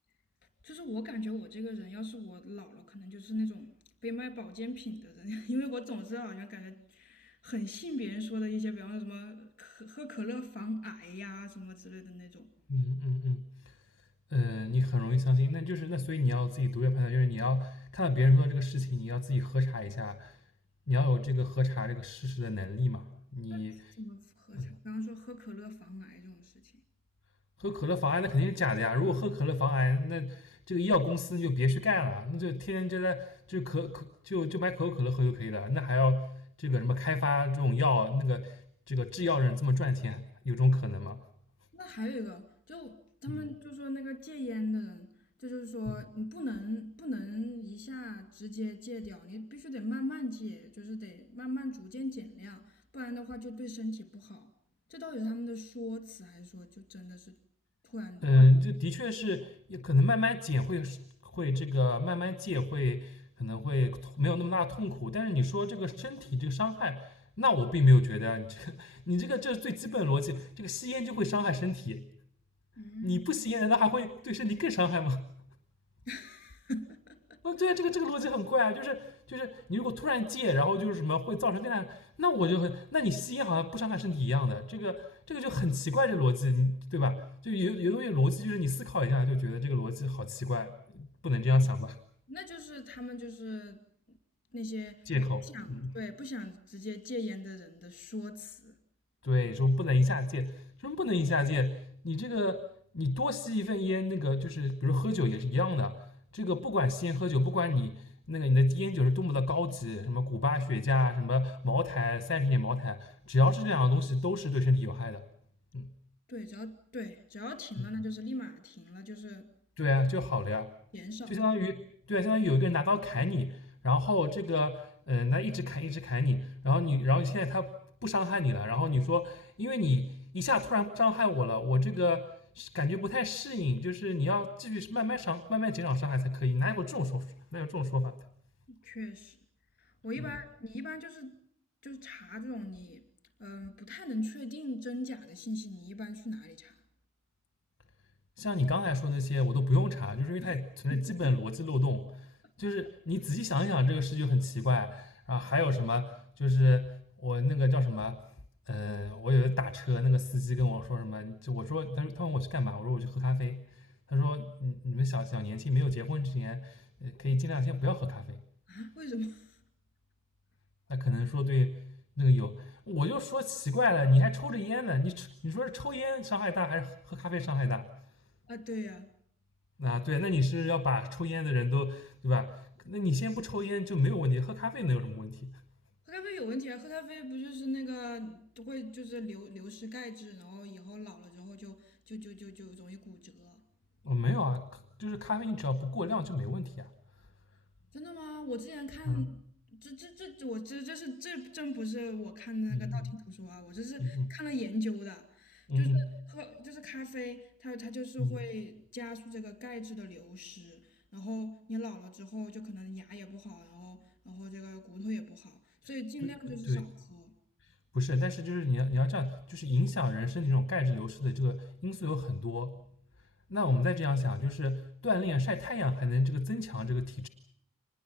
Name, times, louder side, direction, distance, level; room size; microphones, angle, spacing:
voice 1, 0.6-3.8 4.0-12.5 23.5-26.7 41.7-45.1 45.4-54.5 54.9-57.3 57.8-58.3 72.8-73.2 76.1-77.4 92.3-94.2 94.5-95.0 95.4-98.8 116.3-119.5 120.9-121.5 138.7-139.4 139.8-141.4 141.8-143.0 143.4-146.8 150.4-150.5 150.9-151.4 168.7-169.6 178.5-179.1 186.1-193.6 197.9-199.4 199.7-217.3, left 1 dB, 45° left, 2.6 m, -40 dB
voice 2, 12.7-13.5 14.3-20.4 20.9-23.1 23.3-23.7 24.5-24.7 27.6-36.3 36.6-38.6 38.9-41.2 58.2-61.1 61.3-72.1 73.0-75.3 77.4-92.0 95.1-95.9 99.2-102.6 102.9-106.0 106.3-115.2 115.7-115.9 119.8-120.7 121.3-127.7 128.0-138.2 148.4-152.3 152.6-158.2 158.7-163.7 164.1-168.4 170.9-171.8 172.2-177.9 179.8-185.6 194.0-196.9 199.1-199.3 202.7-203.1 204.0-204.3 205.7-206.1 208.2-208.3 216.7-216.8 217.9-222.8 223.5-227.3, left 3 dB, 60° left, 1.0 m, -29 dB
25.0 x 20.5 x 7.2 m
head